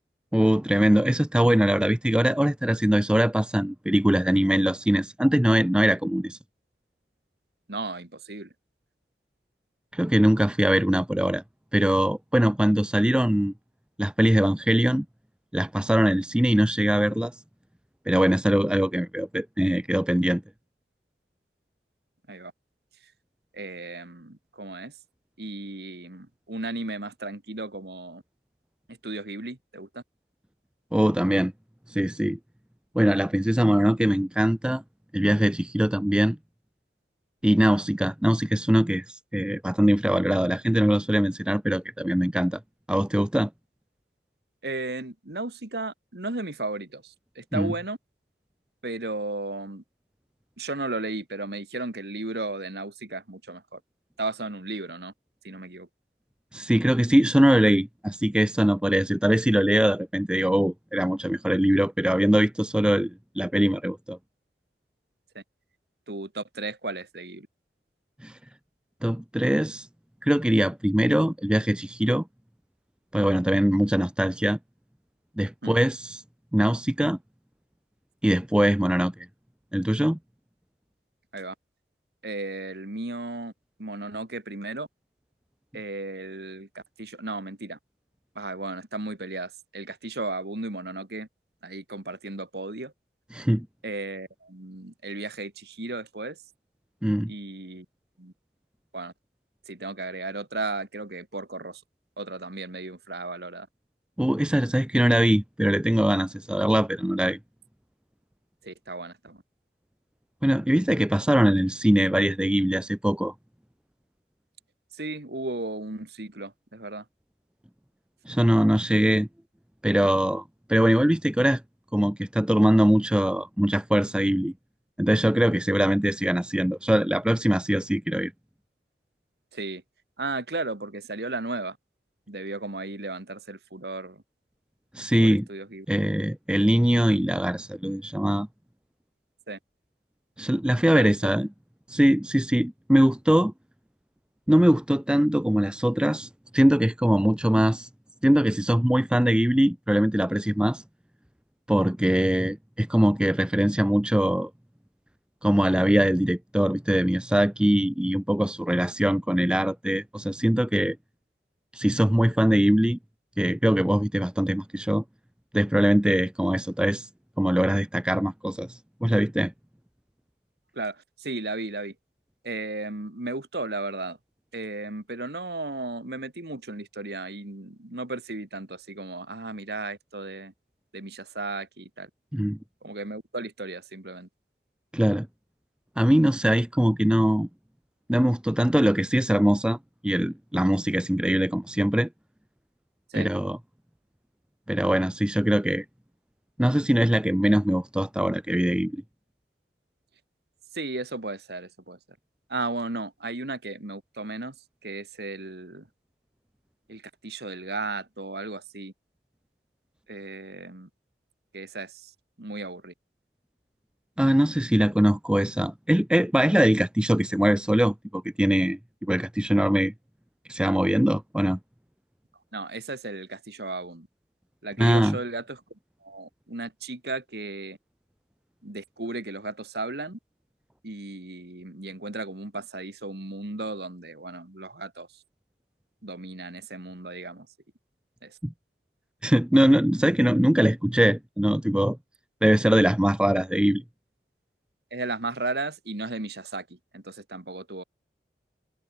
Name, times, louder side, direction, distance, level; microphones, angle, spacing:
voice 1, 0.3-6.4 9.9-11.4 11.7-13.5 14.0-15.1 15.5-17.3 18.1-20.4 30.9-31.5 31.9-32.4 32.9-34.8 35.1-36.4 37.4-42.6 42.9-43.5 47.5-47.7 56.5-64.2 68.2-68.3 69.0-69.9 70.2-72.2 73.1-74.6 75.4-76.2 76.5-77.2 78.2-79.1 79.7-80.2 93.3-93.7 97.0-97.3 104.2-107.4 110.4-113.3 118.3-119.3 119.8-121.6 121.9-124.5 125.0-128.3 134.9-135.4 135.9-138.5 140.4-141.5 141.9-143.5 144.5-147.9 148.2-150.8 151.7-154.5 155.4-161.0 161.7-163.0 163.4-165.0 165.5-167.1 167.4-168.7 169.0-169.5 182.3-182.6 184.9-185.3 186.0-187.5 188.1-189.8 190.0-192.1 193.1-193.6 194.7-195.8 196.6-199.0 214.2-219.9 220.5-221.6 224.8-225.2 238.4-238.5 239.2-242.0 242.4-243.8, equal, 5° right, 0.5 m, -22 dB
voice 2, 7.7-8.5 22.3-22.5 23.0-23.1 23.5-25.0 25.4-28.2 28.9-30.0 44.6-48.0 48.8-49.8 50.6-53.8 54.2-55.1 55.4-55.9 65.3-65.4 66.1-67.5 75.6-75.8 81.3-81.5 82.2-83.5 83.8-84.9 85.7-87.8 88.4-91.3 91.6-92.9 93.8-96.4 97.3-97.9 98.2-98.3 98.9-99.1 99.7-101.8 102.2-103.7 108.6-109.4 114.9-117.0 129.5-129.8 130.2-131.8 132.3-134.2 135.2-135.9 139.5-139.6 140.9-141.1 170.7-172.0 172.4-174.2 174.5-180.5 180.9-182.1 182.8-184.3 193.1-193.3 200.7-202.0 202.5-204.6 204.8-205.9 206.9-208.9 210.1-210.9 211.5-212.1 212.4-212.9 222.5-224.1 224.6-225.6 226.0-227.8 228.6-230.2 230.8-235.2 236.0-237.5 238.2-238.4 244.9-247.8, right 2 dB, 70° right, 2.0 m, -35 dB
head